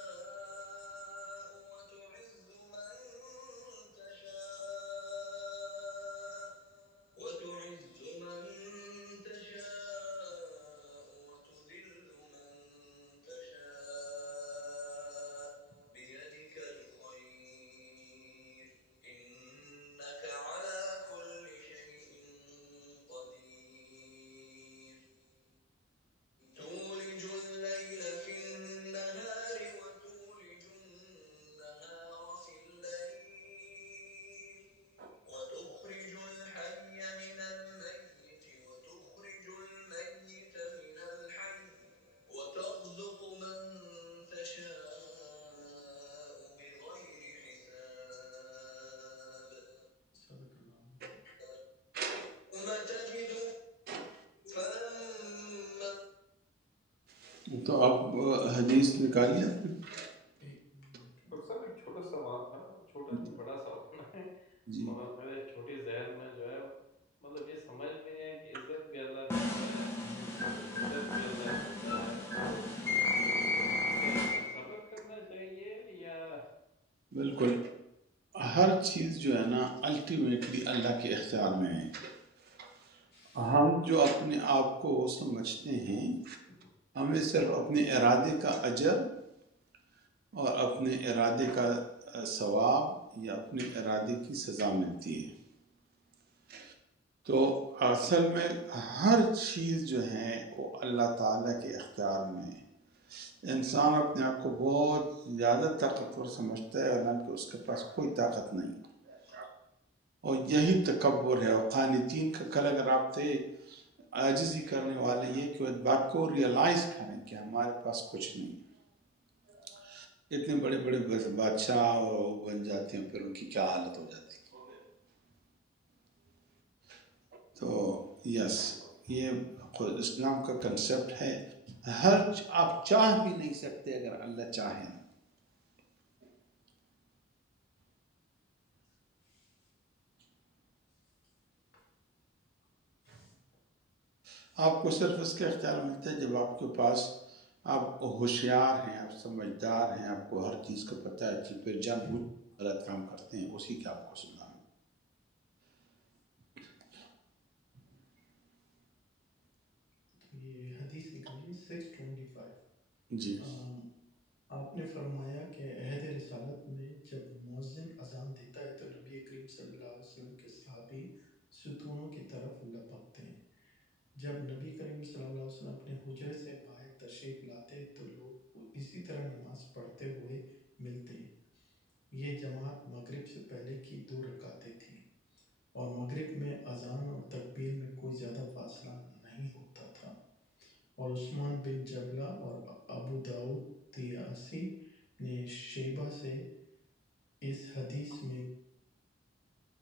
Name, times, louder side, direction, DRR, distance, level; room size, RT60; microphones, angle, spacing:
voice 1, 0.0-25.3 26.4-49.9 50.1-51.0 51.4-51.6 52.1-53.5 54.4-56.0 60.4-61.3 83.1-83.5 143.0-143.3 152.0-152.2 160.3-162.5 163.4-163.9 164.5-173.7 174.1-181.3 182.1-185.0 185.7-190.1 190.6-193.7 193.9-196.5 197.4-198.4, left 1 dB, 60° left, -5 dB, 1.3 m, -45 dB
voice 2, 57.2-60.1 64.7-64.9 77.1-77.7 78.3-82.1 82.6-82.7 83.3-86.4 86.9-89.1 90.3-91.8 92.1-95.3 96.5-96.7 97.3-102.6 103.1-108.7 109.1-109.4 110.2-113.4 113.7-113.8 114.1-118.6 119.6-120.1 120.3-124.2 124.5-124.8 126.9-127.0 127.6-128.0 128.2-131.4 131.7-135.0 144.3-147.1 147.6-152.2 152.6-154.5 156.9-157.1 163.1-163.4, right 3 dB, 55° right, 4 dB, 0.4 m, -31 dB
voice 3, 61.3-64.3 64.8-66.7 67.2-72.7 73.5-76.4, left 1 dB, 40° left, -1 dB, 0.8 m, -44 dB
sound 1, 69.3-74.7, left 2 dB, 15° left, 0.4 m, -34 dB
3.6 x 2.8 x 2.7 m, 0.84 s
head